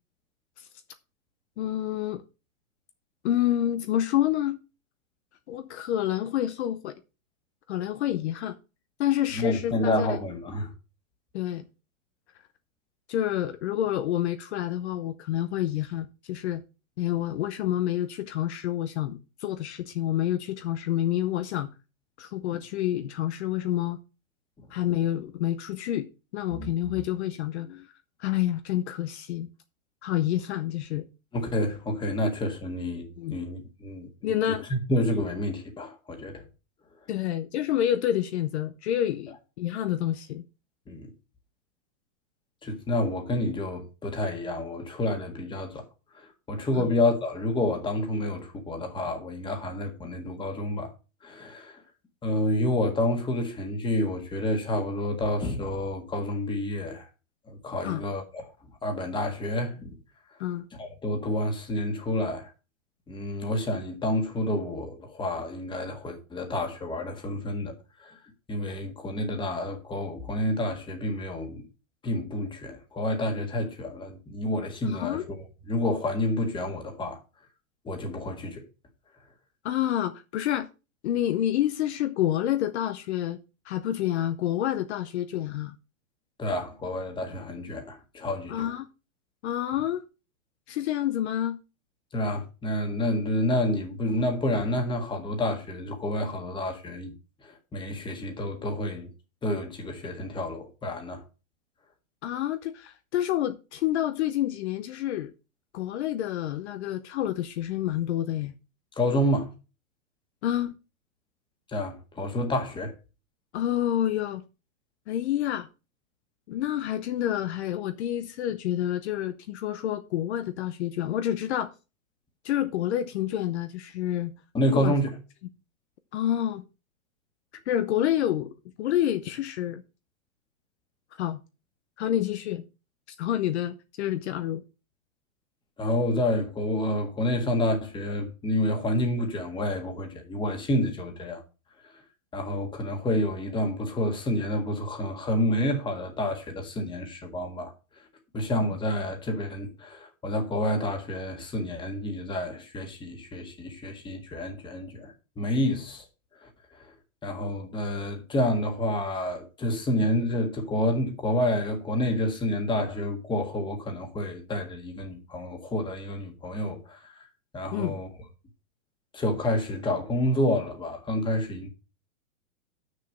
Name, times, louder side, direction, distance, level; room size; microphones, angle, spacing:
voice 1, 1.6-2.2 3.2-4.6 5.5-6.9 7.7-8.6 9.0-10.2 11.3-11.6 13.1-16.6 17.0-21.7 22.2-24.0 24.7-27.9 28.2-29.5 30.0-31.1 33.2-33.4 34.2-34.7 37.1-40.4 46.7-46.9 57.8-58.0 60.4-60.7 74.8-75.3 79.6-80.7 81.0-83.4 83.6-85.7 88.5-88.9 89.4-90.0 90.7-91.6 102.2-105.3 105.7-108.5 110.4-110.8 113.5-114.4 115.1-115.7 116.5-121.7 122.4-124.3 124.7-125.0 126.1-126.6 127.7-128.5 128.8-129.8 131.1-131.4 132.0-132.6 133.1-134.6 167.7-168.0, left 12 dB, 55° left, 0.8 m, -28 dB
voice 2, 9.3-10.7 24.6-24.7 26.5-26.7 31.3-36.4 40.9-41.1 42.6-45.9 46.1-50.9 51.2-51.8 52.2-57.1 57.5-58.5 58.8-60.0 60.7-62.5 63.1-67.7 68.0-68.2 68.5-71.6 72.0-77.2 77.8-78.6 86.4-88.7 92.1-97.1 97.4-99.1 99.4-101.2 109.0-109.5 111.7-113.0 124.5-125.1 135.8-141.4 141.8-142.0 142.3-148.1 148.3-156.1 156.4-156.9 157.2-167.3 167.5-168.1 169.1-171.7, left 1 dB, 10° left, 1.6 m, -29 dB
6.6 x 6.5 x 6.4 m
hypercardioid pair, 140°, 41 cm